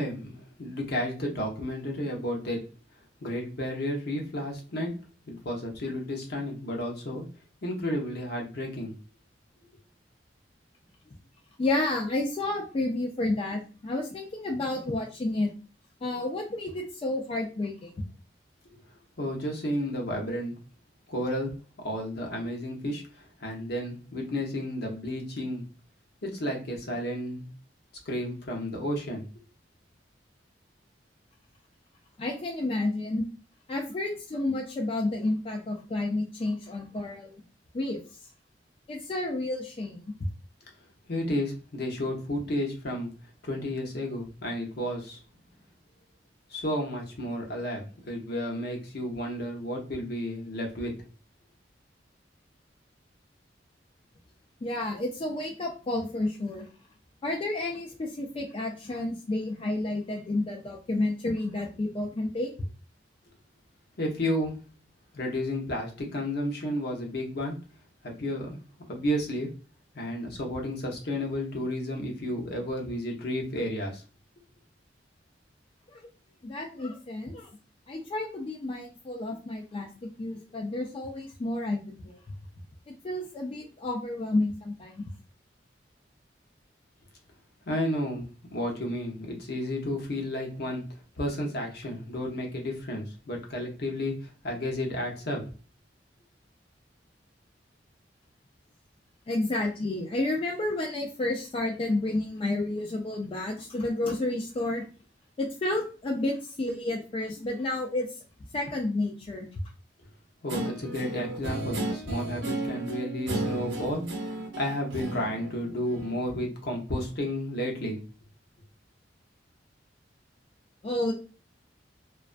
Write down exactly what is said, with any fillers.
Um, Did you catch the documentary about that Great Barrier Reef last night? It was absolutely stunning, but also incredibly heartbreaking. Yeah, I saw a preview for that. I was thinking about watching it. Uh, what made it so heartbreaking? Oh, just seeing the vibrant coral, all the amazing fish, and then witnessing the bleaching, it's like a silent scream from the ocean. I can imagine. I've heard so much about the impact of climate change on coral reefs. It's a real shame. It is, they showed footage from twenty years ago, and it was so much more alive. It uh, makes you wonder what we'll be left with. Yeah, it's a wake up call for sure. Are there any specific actions they highlighted in the documentary that people can take? A few reducing plastic consumption was a big one, obvi- obviously, and supporting sustainable tourism if you ever visit reef areas. That makes sense. I try to be mindful of my plastic use, but there's always more I could do. It feels a bit overwhelming sometimes. I know what you mean. It's easy to feel like one person's action don't make a difference, but collectively, I guess it adds up. Exactly. I remember when I first started bringing my reusable bags to the grocery store. It felt a bit silly at first, but now it's second nature. Oh, that's a great example. Small habits can really snowball. I have been trying to do more with composting lately. Oh,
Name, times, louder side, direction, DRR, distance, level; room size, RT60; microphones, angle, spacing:
voice 1, 0.0-2.6 3.2-4.9 5.3-7.2 7.6-8.9 19.2-20.6 21.1-23.0 23.4-25.7 26.2-27.5 28.1-29.2 41.1-43.1 43.4-45.2 46.5-50.9 64.0-64.7 65.1-67.5 68.0-68.6 68.9-69.5 69.9-74.0 87.7-90.8 91.2-95.4 110.4-114.1 114.6-118.0, left 1 dB, 60° left, 0 dB, 0.7 m, -32 dB
voice 2, 11.6-15.5 16.0-18.0 32.2-33.2 33.7-37.3 37.7-38.0 38.9-40.0 54.6-56.7 57.2-62.5 75.9-76.0 76.4-77.5 77.9-82.2 82.9-85.0 99.3-104.9 105.4-108.1 108.5-109.5 120.8-121.1, left 2 dB, 30° left, 0 dB, 0.3 m, -30 dB
Guitar, 110.5-116.3, right 2 dB, 75° right, 0.6 m, -34 dB
2.3 x 2.2 x 2.4 m, 0.35 s
head